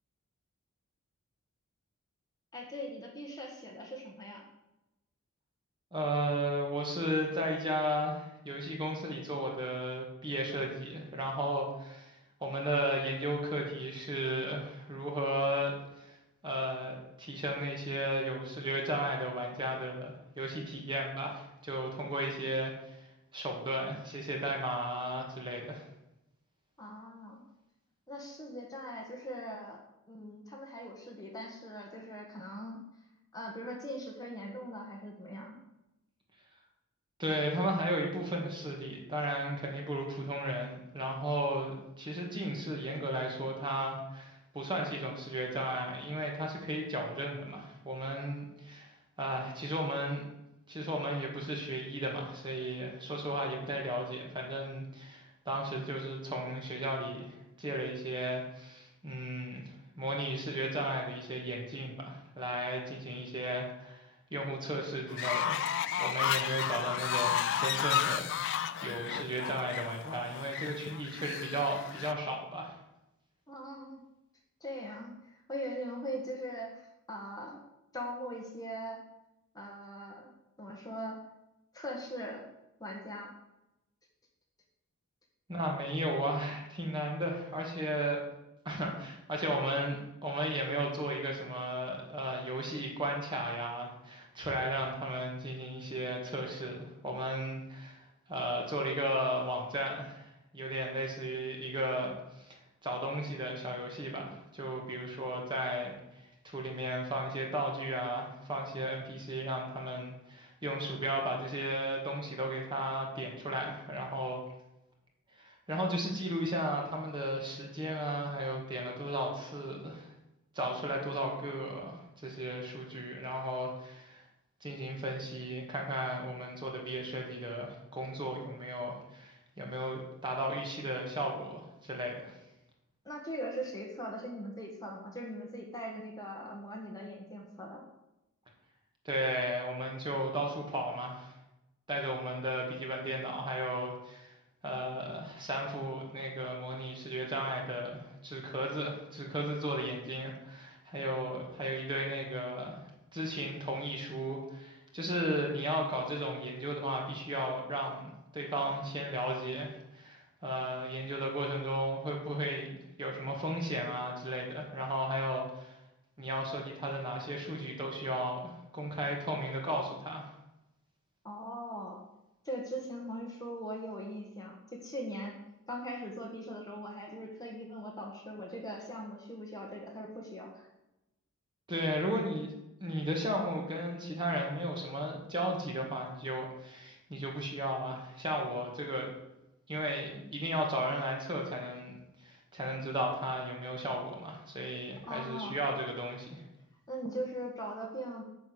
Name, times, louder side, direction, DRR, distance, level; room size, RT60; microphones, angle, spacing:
voice 1, 2.5-4.4 26.8-27.4 28.1-29.8 30.1-32.8 33.3-35.6 73.5-74.0 74.6-77.6 77.9-79.0 79.5-80.3 80.6-81.2 81.7-82.4 82.8-83.3 133.0-137.8 171.2-172.0 172.4-175.3 175.7-180.7 194.6-194.7 195.0-195.6 196.9-198.2, equal, 20° left, 0 dB, 1.6 m, -41 dB
voice 2, 5.9-16.1 16.4-25.9 37.2-48.9 49.2-50.2 50.7-72.8 85.5-88.2 88.7-102.5 102.8-114.4 115.4-120.1 120.5-124.3 124.6-132.3 139.0-141.3 141.9-144.4 144.6-162.7 163.0-165.8 166.2-170.3 181.7-182.5 182.8-189.1 189.7-191.9 192.2-196.4, equal, 20° right, 1 dB, 2.0 m, -35 dB
Fowl, 65.1-72.1, left 10 dB, 60° left, 0.4 m, -33 dB
9.4 x 5.4 x 8.0 m, 0.90 s
head